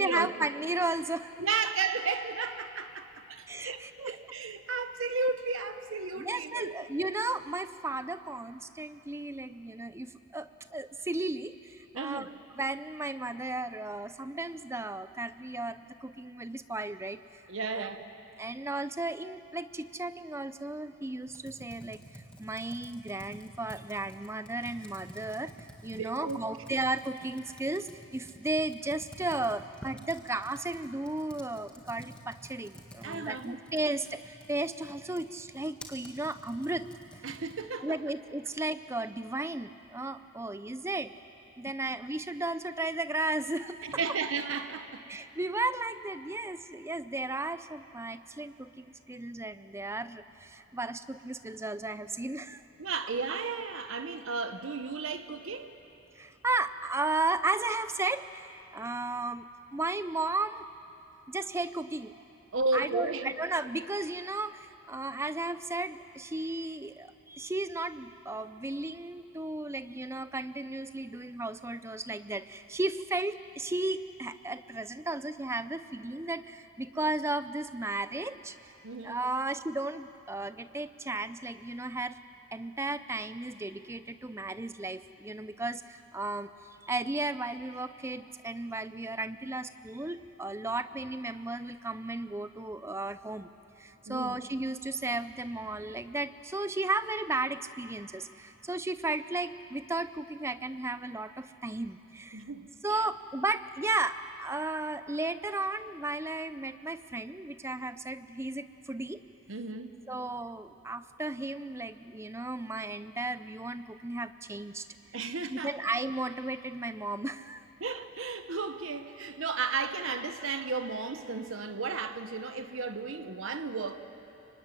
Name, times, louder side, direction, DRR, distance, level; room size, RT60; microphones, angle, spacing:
voice 1, 0.0-1.3 3.5-4.1 6.2-12.3 12.6-17.4 17.7-17.9 18.4-36.8 37.2-37.3 37.8-41.1 41.6-44.0 45.1-52.6 56.2-59.5 59.7-60.7 61.3-62.1 62.7-78.7 79.0-82.2 82.5-93.5 93.8-102.5 102.8-109.2 110.1-114.9 115.5-117.6, right 2 dB, 15° right, 12 dB, 0.5 m, -34 dB
voice 2, 1.4-6.8 11.9-12.3 17.5-18.0 25.9-26.5 33.0-33.6 37.2-38.0 43.8-45.0 52.8-55.7 62.5-63.3 78.8-79.2 94.1-94.4 102.3-103.0 109.5-109.9 115.1-115.7 117.8-124.0, right 4 dB, 75° right, 9 dB, 1.0 m, -34 dB
Computer keyboard, 21.3-37.7, equal, 5° left, 2.0 m, -51 dB
25.0 x 24.5 x 9.8 m, 2.9 s
head